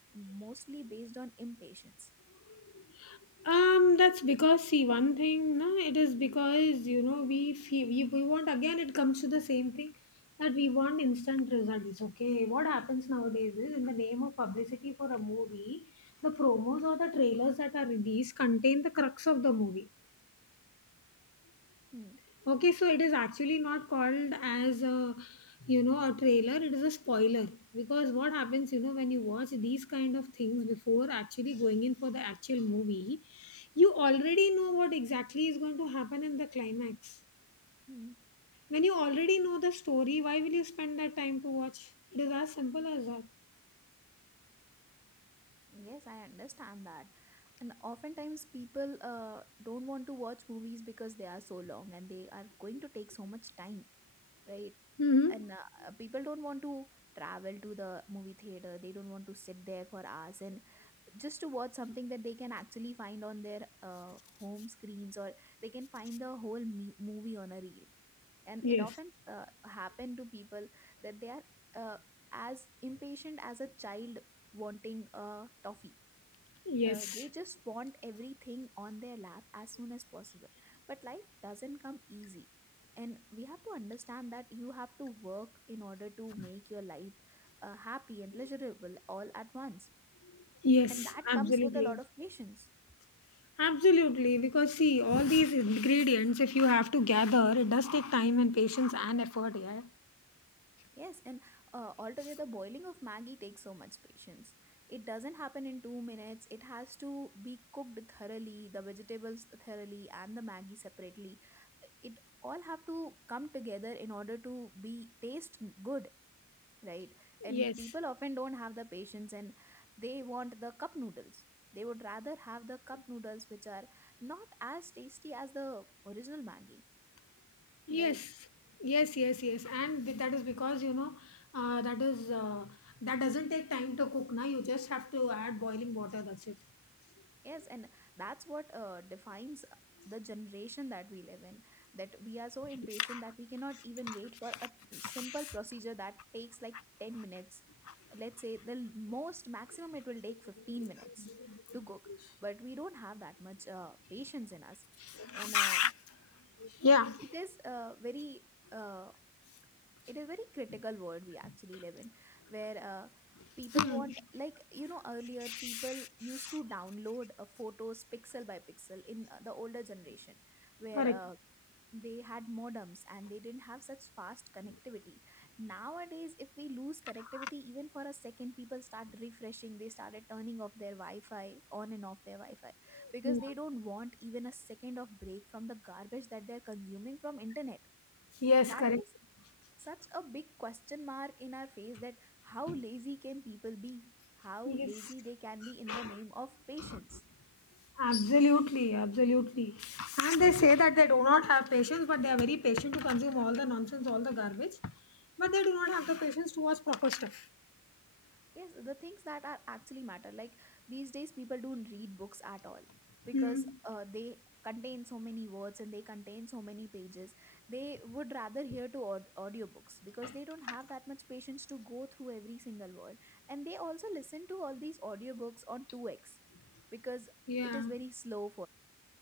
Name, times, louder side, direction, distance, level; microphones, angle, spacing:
voice 1, 0.1-2.1 21.9-22.2 37.9-38.2 45.7-53.9 54.5-54.7 55.3-56.9 57.2-67.9 68.5-71.5 71.7-72.0 72.3-74.2 74.5-75.9 76.9-82.5 83.0-89.9 90.9-92.7 101.0-111.7 112.0-116.1 116.8-121.4 121.7-126.8 127.9-128.2 137.4-139.7 140.1-147.6 148.1-151.3 151.7-155.8 157.3-159.2 160.1-163.1 163.6-171.4 171.9-187.8 188.7-189.0 189.8-194.1 194.4-197.2 208.6-212.9 213.3-226.4 226.9-227.3 227.6-228.7, right 1 dB, 10° right, 5.5 m, -45 dB
voice 2, 2.5-9.9 10.4-15.9 16.2-19.9 22.5-37.1 38.7-43.3 55.0-55.4 68.6-68.9 76.6-77.3 86.4-86.5 90.2-90.3 90.6-92.0 93.6-99.9 117.4-117.7 127.9-128.5 128.8-136.6 143.0-143.2 144.1-144.2 145.0-145.3 147.9-148.0 151.3-151.6 152.1-152.2 155.0-155.9 156.6-157.3 163.7-164.1 165.4-165.9 166.4-166.5 170.9-171.2 177.3-177.4 182.9-183.4 188.4-189.0 194.7-194.9 195.9-196.2 196.8-197.0 198.0-204.8 205.4-207.5 213.3-213.6 220.2-220.3 220.7-220.8 227.5-227.9, left 4 dB, 75° left, 1.2 m, -30 dB
head